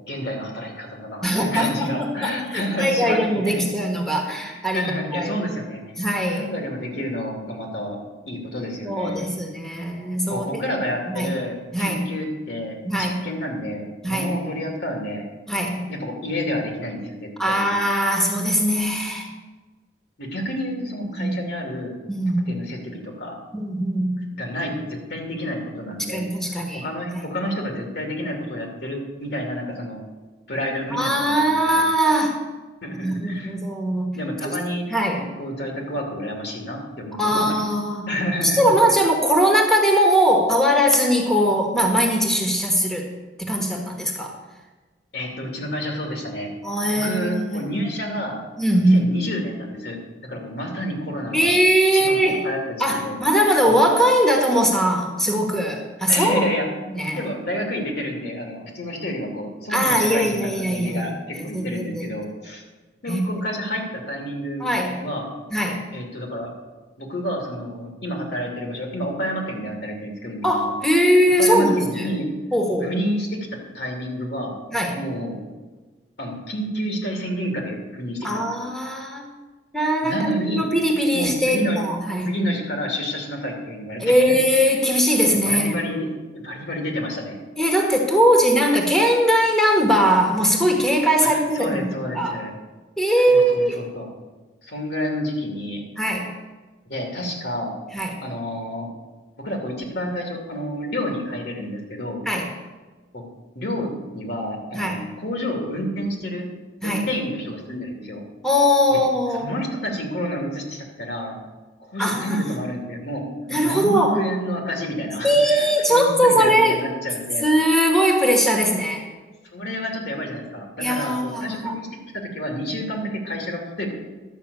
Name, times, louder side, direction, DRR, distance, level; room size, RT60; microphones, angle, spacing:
voice 1, 0.1-3.6 4.4-8.0 8.2-9.3 10.3-15.3 15.9-17.7 20.2-22.0 22.5-23.4 24.3-26.3 26.7-30.0 30.5-31.9 32.8-33.5 34.1-37.7 38.1-38.9 45.1-46.5 47.0-48.4 48.8-50.0 50.3-51.5 51.9-52.2 52.4-53.2 53.6-53.8 56.1-56.7 57.1-62.6 63.0-64.7 65.0-65.3 65.9-66.5 67.0-70.7 71.4-72.3 72.8-73.4 73.7-74.5 74.9-75.4 76.2-78.5 80.0-80.7 81.1-81.8 82.2-84.4 84.6-84.7 85.3-87.4 91.3-92.5 93.3-94.1 94.6-95.8 96.9-97.8 98.2-98.9 99.4-102.2 103.1-103.3 103.5-106.5 106.8-108.2 108.9-109.0 109.3-111.4 111.8-113.2 113.6-117.5 119.5-121.9 122.1-123.9, equal, 60° left, 1 dB, 2.6 m, -29 dB
voice 2, 1.2-5.3 6.0-6.4 8.8-10.6 11.1-11.3 11.7-12.1 12.8-13.3 14.0-14.3 15.5-15.8 17.4-19.3 21.0-21.4 22.1-22.5 23.5-24.2 26.1-26.9 27.1-27.2 30.9-32.4 33.0-34.1 34.4-34.5 34.9-35.2 37.2-38.1 38.4-43.1 43.4-44.3 46.6-47.6 48.6-49.2 51.3-52.5 52.8-56.4 56.9-57.2 59.7-62.1 63.1-63.4 64.6-65.0 65.5-65.8 70.4-72.1 72.5-72.9 74.7-75.0 78.2-79.2 79.7-82.3 84.0-85.8 87.6-92.4 93.0-93.8 96.0-96.3 97.9-98.2 102.2-102.5 104.7-105.0 106.8-107.0 108.4-109.5 112.0-112.4 113.5-114.2 115.2-116.8 117.4-119.0 120.8-121.7, equal, 5° left, 1 dB, 1.3 m, -20 dB
12.0 x 6.0 x 8.3 m, 1.3 s
head